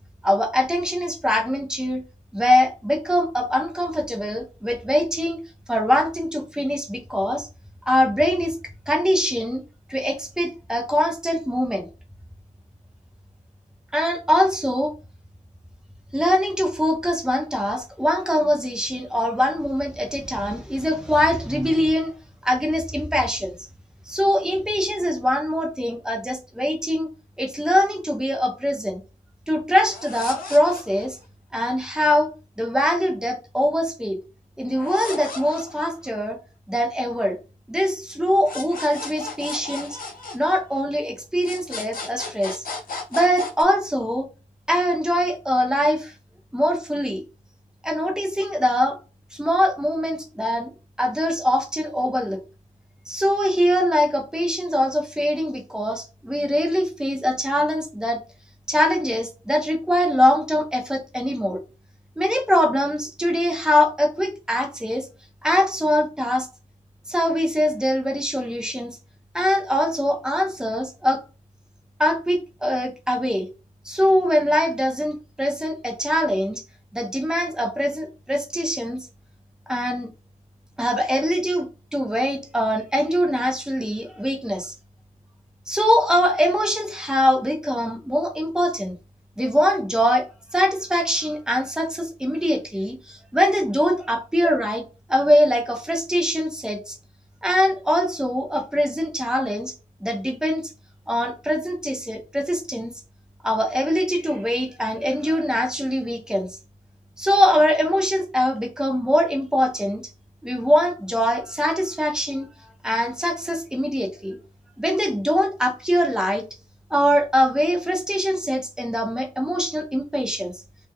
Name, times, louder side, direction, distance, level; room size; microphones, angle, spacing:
voice 1, 0.2-2.0 2.3-5.4 5.7-7.5 7.9-8.5 8.9-9.6 9.9-11.9 13.9-14.9 16.1-22.1 22.4-23.5 24.1-27.1 27.4-29.0 29.5-31.2 31.5-32.3 32.6-34.2 34.6-36.4 36.7-37.4 37.7-40.0 40.3-42.6 43.1-44.3 44.7-46.1 46.5-47.2 47.8-49.0 49.3-50.7 51.0-52.4 53.1-58.2 58.7-61.6 62.2-65.1 65.4-66.5 67.1-69.0 69.3-71.2 72.0-73.5 73.8-76.6 76.9-79.1 79.7-80.1 80.8-84.7 85.7-89.0 89.4-90.3 90.5-94.8 95.1-97.0 97.4-99.7 100.0-100.6 101.1-102.9 103.4-106.6 107.2-110.0 110.4-112.5 112.8-114.4 114.8-116.4 116.9-120.5, equal, 5° right, 0.5 m, -22 dB
sound 1, 29.8-31.2 34.7-36.3 38.4-41.0 41.4-43.6, left 3 dB, 85° left, 0.5 m, -35 dB
2.7 x 2.0 x 2.3 m
wide cardioid pair, 110°, 14 cm